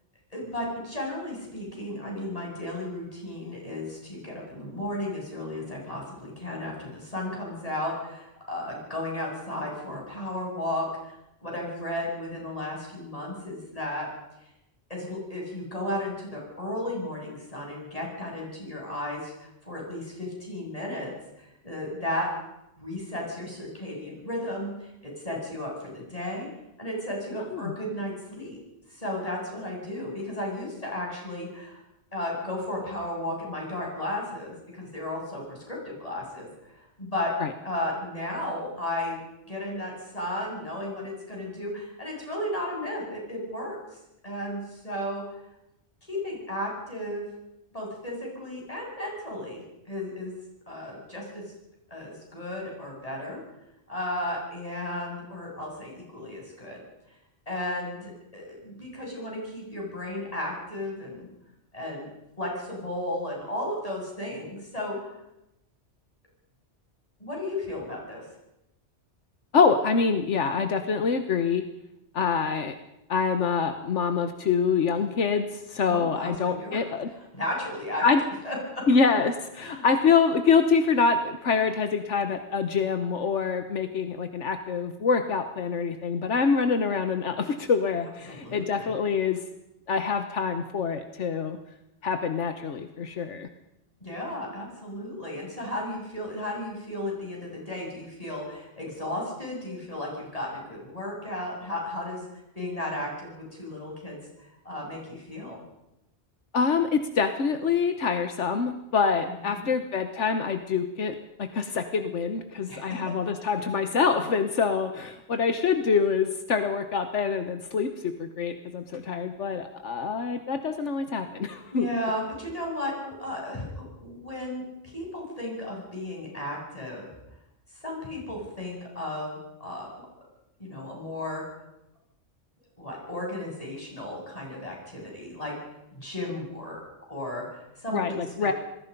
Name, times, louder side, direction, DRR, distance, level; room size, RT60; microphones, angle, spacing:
voice 1, 0.3-14.1 14.9-21.1 21.4-22.3 22.8-26.5 26.8-28.6 28.9-31.8 32.1-37.3 37.6-39.2 39.5-44.0 44.2-45.2 46.1-47.3 47.7-50.3 50.7-51.4 51.9-53.4 53.9-56.8 57.5-61.3 61.7-62.1 62.4-65.1 67.2-68.2 75.9-76.8 77.2-78.0 78.4-78.8 79.6-79.9 88.0-88.9 94.0-105.6 109.3-109.6 112.7-113.0 121.7-127.1 127.7-129.9 130.6-131.4 132.8-135.6 135.9-136.8 137.1-138.5, left 1 dB, 30° left, -2 dB, 7.8 m, -34 dB
voice 2, 69.5-71.6 72.1-72.7 73.1-77.1 78.0-78.2 78.9-89.4 89.9-91.6 92.0-93.5 106.5-121.9 137.9-138.5, left 5 dB, 80° left, 7 dB, 1.5 m, -25 dB
27.5 x 20.0 x 5.4 m, 0.88 s
omnidirectional pair, 1.2 m